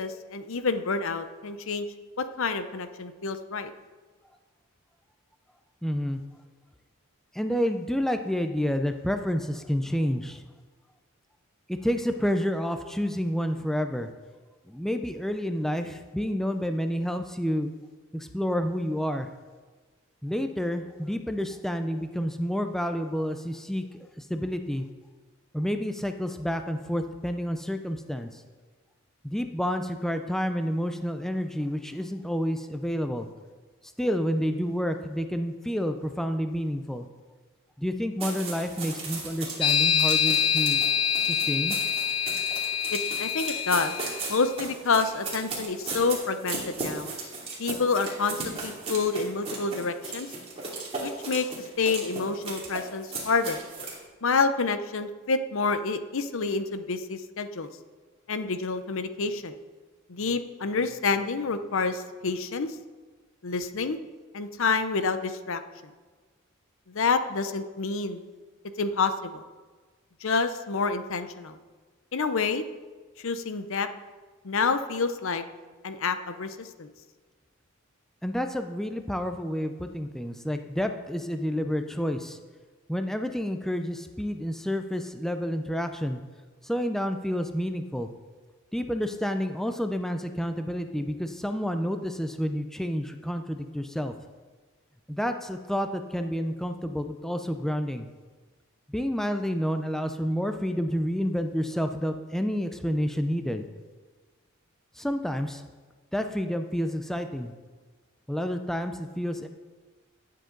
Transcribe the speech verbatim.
and even burnout can change what kind of connection feels right. Hmm. And I do like the idea that preferences can change. It takes the pressure off choosing one forever. Maybe early in life, being known by many helps you explore who you are. Later, deep understanding becomes more valuable as you seek stability, or maybe it cycles back and forth depending on circumstance. Deep bonds require time and emotional energy, which isn't always available. Still, when they do work, they can feel profoundly meaningful. Do you think modern life makes deep understanding harder to sustain? It, I think it does, mostly because attention is so fragmented now. People are constantly pulled in multiple directions, which makes sustained emotional presence harder. Mild connections fit more e- easily into busy schedules and digital communication. Deep understanding requires patience, listening, and time without distraction. That doesn't mean it's impossible, just more intentional. In a way, choosing depth now feels like an act of resistance. And that's a really powerful way of putting things. Like depth is a deliberate choice. When everything encourages speed and surface level interaction, slowing down feels meaningful. Deep understanding also demands accountability because someone notices when you change or contradict yourself. That's a thought that can be uncomfortable but also grounding. Being mildly known allows for more freedom to reinvent yourself without any explanation needed. Sometimes that freedom feels exciting, while other times it feels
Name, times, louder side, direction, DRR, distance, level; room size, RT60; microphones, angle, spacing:
voice 1, 0.0-1.9 2.2-3.7 42.9-43.9 44.3-47.1 47.6-50.3 51.0-51.5 51.8-53.6 54.2-57.7 58.3-59.5 60.1-62.7 63.4-64.0 64.3-65.6 66.9-68.2 68.8-69.4 70.2-71.6 72.1-72.6 73.2-73.9 74.4-75.4 75.8-76.9, left 4 dB, 65° left, 10 dB, 0.7 m, -28 dB
voice 2, 5.8-6.2 7.3-10.4 11.7-14.1 14.7-17.7 18.1-19.3 20.2-23.8 24.2-24.9 25.5-28.4 29.2-33.3 34.0-37.1 37.8-40.9 41.2-41.8 78.2-82.4 82.9-86.2 86.6-88.1 88.7-94.1 95.1-98.1 98.9-103.6 105.0-105.6 106.1-107.5 108.3-109.5, equal, ahead, 7 dB, 0.5 m, -29 dB
sound 1, 38.2-54.0, right 3 dB, 30° right, 2.7 m, -36 dB
sound 2, 39.6-44.3, left 7 dB, 25° left, 0.9 m, -25 dB
16.5 x 7.7 x 3.9 m, 1.4 s
head